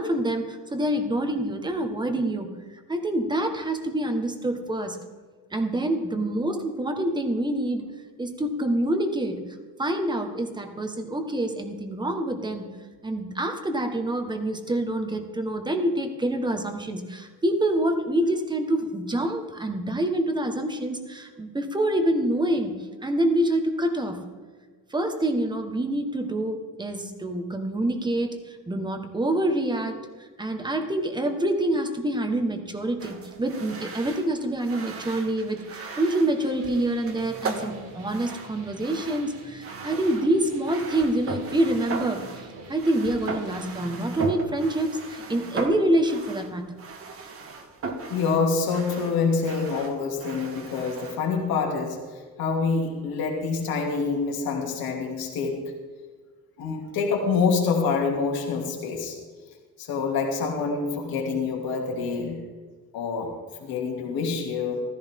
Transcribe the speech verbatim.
from them, so they are ignoring you, they are avoiding you. I think that has to be understood first. And then the most important thing we need is to communicate. Find out, is that person okay, is anything wrong with them? And after that, you know, when you still don't get to know, then you take get into assumptions. People, what we just tend to jump and dive into the assumptions before even knowing, and then we try to cut off. First thing, you know, we need to do is to communicate, do not overreact. And I think everything has to be handled maturity with everything has to be handled maturely, with little maturity here and there, and some honest conversations. I think these small things, you know, if we remember, I think we are going to last long, not only in friendships, in any relationship for that matter. You're so true in saying all those things because the funny part is how we let these tiny misunderstandings take mm, take up most of our emotional space. So, like someone forgetting your birthday or forgetting to wish you,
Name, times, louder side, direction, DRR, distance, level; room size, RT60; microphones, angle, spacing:
voice 1, 0.0-2.5 2.9-5.0 5.5-7.8 8.2-12.7 13.0-24.2 24.9-46.8, right 1 dB, 10° right, 5 dB, 1.6 m, -26 dB
sound 1, 33.0-51.3, right 4 dB, 40° right, 1.8 m, -38 dB
sound 2, 34.8-44.1, right 3 dB, 70° right, 4.0 m, -48 dB
voice 2, 48.1-55.6 56.6-59.2 59.8-62.4 62.9-64.8, left 4 dB, 75° left, -1 dB, 3.0 m, -26 dB
16.0 x 15.0 x 3.8 m, 1.5 s
cardioid pair, 145°, 36 cm